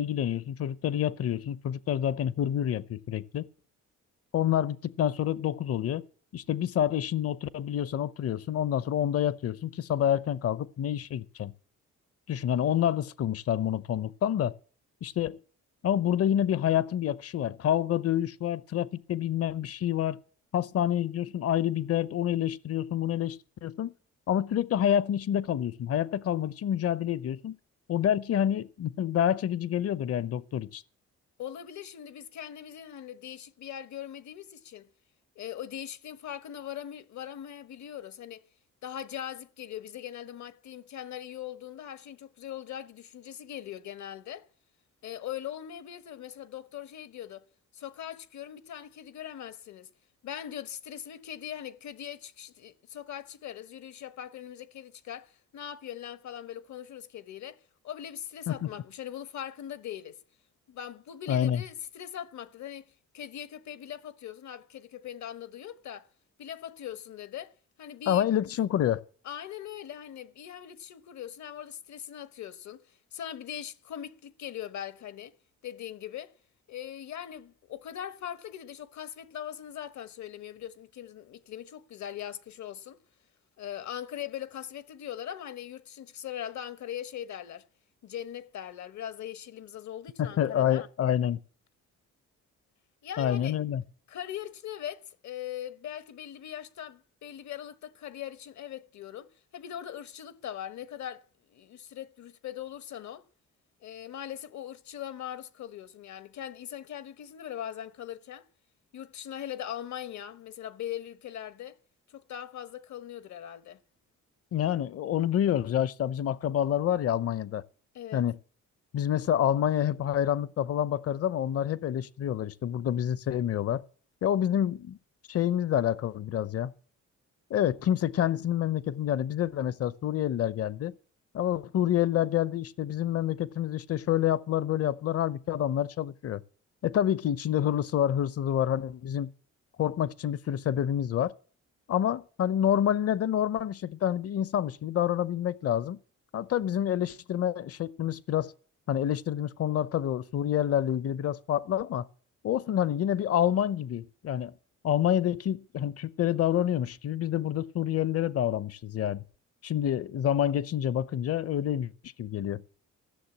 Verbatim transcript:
ilgileniyorsun. Çocukları yatırıyorsun. Çocuklar zaten hırgür yapıyor sürekli. Onlar bittikten sonra dokuz oluyor. İşte bir saat eşinle oturabiliyorsan oturuyorsun. Ondan sonra onda yatıyorsun ki sabah erken kalkıp ne işe gideceksin? Düşün hani onlar da sıkılmışlar monotonluktan da. İşte ama burada yine bir hayatın bir akışı var. Kavga, dövüş var, trafikte bilmem bir şey var. Hastaneye gidiyorsun ayrı bir dert, onu eleştiriyorsun, bunu eleştiriyorsun. Ama sürekli hayatın içinde kalıyorsun. Hayatta kalmak için mücadele ediyorsun. O belki hani daha çekici geliyordur yani doktor için. Olabilir, şimdi biz kendimizin hani değişik bir yer görmediğimiz için e, o değişikliğin farkına varami- varamayabiliyoruz. Hani daha cazip geliyor. Bize genelde maddi imkanlar iyi olduğunda her şeyin çok güzel olacağı gibi düşüncesi geliyor genelde. E, öyle olmayabilir tabii. Mesela doktor şey diyordu. Sokağa çıkıyorum, bir tane kedi göremezsiniz. Ben diyordu stresimi kediye, hani kediye çıkış, sokağa çıkarız. Yürüyüş yaparken önümüze kedi çıkar. Ne yapıyorsun lan falan böyle konuşuruz kediyle. O bile bir stres atmakmış. Hani bunun farkında değiliz. Ben bu bile Aynen. dedi stres atmaktır. Hani kediye köpeğe bir laf atıyorsun. Abi kedi köpeğin de anladığı yok da bir laf atıyorsun dedi. Hani Ama bir iletişim kuruyor. aynen öyle, hani bir hem iletişim kuruyorsun hem orada stresini atıyorsun. Sana bir değişik komiklik geliyor belki, hani dediğin gibi. Ee, yani o kadar farklı ki de işte o kasvetli havasını zaten söylemiyor, biliyorsun ülkemizin iklimi çok güzel, yaz kış olsun. Ee, Ankara'ya böyle kasvetli diyorlar ama hani yurt dışına çıksalar herhalde Ankara'ya şey derler. Cennet derler. Biraz da yeşilliğimiz az olduğu için Ay- Ankara'da. Aynen. Yani Aynen hani öyle. kariyer için evet, e, belki belli bir yaşta belli bir aralıkta kariyer için evet diyorum. Ha bir de orada ırkçılık da var. Ne kadar üst rütbede olursan o, e, maalesef o ırkçılığa maruz kalıyorsun. Yani kendi insan kendi ülkesinde böyle bazen kalırken yurt dışına, hele de Almanya mesela, belirli ülkelerde çok daha fazla kalınıyordur herhalde. Yani onu duyuyoruz ya, işte bizim akrabalar var ya Almanya'da. Evet. Yani biz mesela Almanya'ya hep hayranlıkla falan bakarız ama onlar hep eleştiriyorlar. İşte burada bizi sevmiyorlar. Ya o bizim şeyimizle alakalı biraz ya. Evet, kimse kendisinin memleketinde, yani bize de mesela Suriyeliler geldi. Ama Suriyeliler geldi işte bizim memleketimiz işte şöyle yaptılar böyle yaptılar. Halbuki adamlar çalışıyor. E tabii ki içinde hırlısı var, hırsızı var. Hani bizim korkmak için bir sürü sebebimiz var. Ama hani normaline de normal bir şekilde hani bir insanmış gibi davranabilmek lazım. Ha, tabii bizim eleştirme şeklimiz biraz, hani eleştirdiğimiz konular tabii o Suriyelilerle ilgili biraz farklı ama olsun, hani yine bir Alman gibi, yani Almanya'daki hani Türklere davranıyormuş gibi biz de burada Suriyelilere davranmışız yani. Şimdi zaman geçince bakınca öyleymiş gibi geliyor.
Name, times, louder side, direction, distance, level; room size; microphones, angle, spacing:
voice 1, 0.0-3.5 4.3-6.0 6.3-11.5 12.3-14.5 15.0-15.4 15.8-20.2 20.5-23.9 24.3-27.6 27.9-30.8 58.5-58.6 61.3-61.6 68.1-69.0 90.2-91.4 93.2-93.8 114.5-117.6 118.1-118.3 118.9-123.8 124.2-125.0 125.3-126.7 127.5-130.9 131.3-136.4 136.8-139.3 139.8-141.3 141.9-146.0 146.3-148.5 148.9-152.1 152.4-154.5 154.8-159.2 159.6-161.9 162.2-162.6, left 10 dB, 50° left, 0.7 m, -28 dB
voice 2, 31.4-34.9 35.4-38.5 38.8-44.5 45.0-47.4 47.7-49.9 50.2-57.6 57.8-60.2 60.7-66.1 66.4-67.5 67.8-68.3 69.2-75.3 75.6-76.3 76.7-83.0 83.6-87.6 88.0-90.9 93.0-93.6 94.1-101.2 101.5-103.2 103.8-108.5 108.9-111.8 112.1-113.8 117.9-118.2, left 10 dB, 70° left, 1.1 m, -41 dB
15.0 x 6.6 x 8.4 m
cardioid pair, 90°, 30 cm